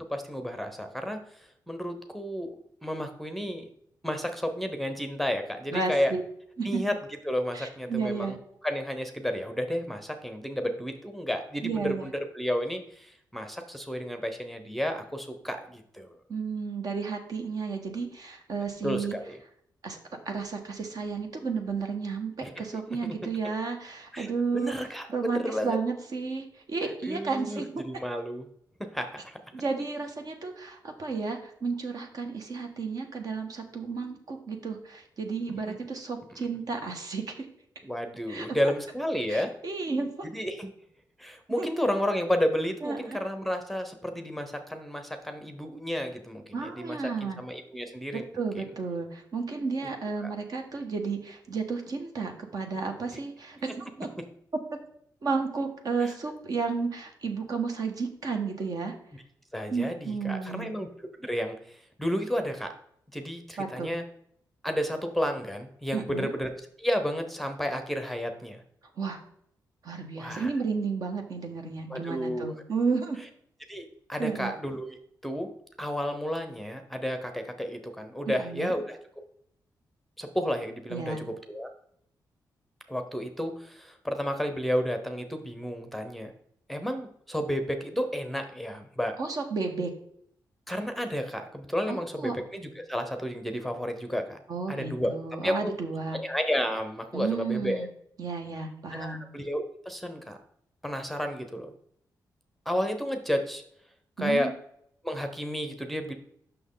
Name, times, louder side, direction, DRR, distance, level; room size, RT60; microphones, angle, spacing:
voice 1, 0.0-2.6 2.8-3.7 4.0-6.1 6.6-6.9 7.2-8.3 8.6-16.2 18.8-19.4 22.4-22.5 23.0-23.2 24.1-25.8 26.8-28.5 28.9-29.4 35.7-35.8 37.8-39.5 40.2-40.7 41.2-48.3 48.5-48.6 50.2-50.3 56.0-56.1 59.5-62.7 63.1-64.0 64.6-66.5 66.8-68.6 70.1-70.5 71.9-72.6 73.7-75.0 75.2-75.5 75.8-79.0 80.2-81.7 82.9-86.3 86.7-89.2 90.7-94.4 94.7-95.1 95.4-95.7 96.1-97.9 98.9-100.4 100.8-101.7 102.7-103.6 104.2-104.5 105.0-106.1, equal, ahead, 7 dB, 0.8 m, -32 dB
voice 2, 5.7-6.2 6.6-6.8 7.5-8.3 11.6-12.1 16.3-19.1 19.8-20.0 20.2-24.7 25.1-27.8 29.5-37.5 38.3-38.5 39.3-40.2 41.5-41.7 42.8-43.2 46.5-47.4 48.1-54.1 54.7-54.8 55.2-58.9 59.7-60.7 63.6-63.9 65.9-66.3 69.0-69.2 69.8-73.2 74.2-74.5 78.2-78.7 80.9-81.2 89.2-89.9 91.9-92.4 94.5-96.2 97.1-97.9 98.2-99.2 104.2-104.5, right 4 dB, 55° right, 4 dB, 1.3 m, -32 dB
6.2 x 5.9 x 3.7 m, 0.70 s
cardioid pair, 105°, 7 cm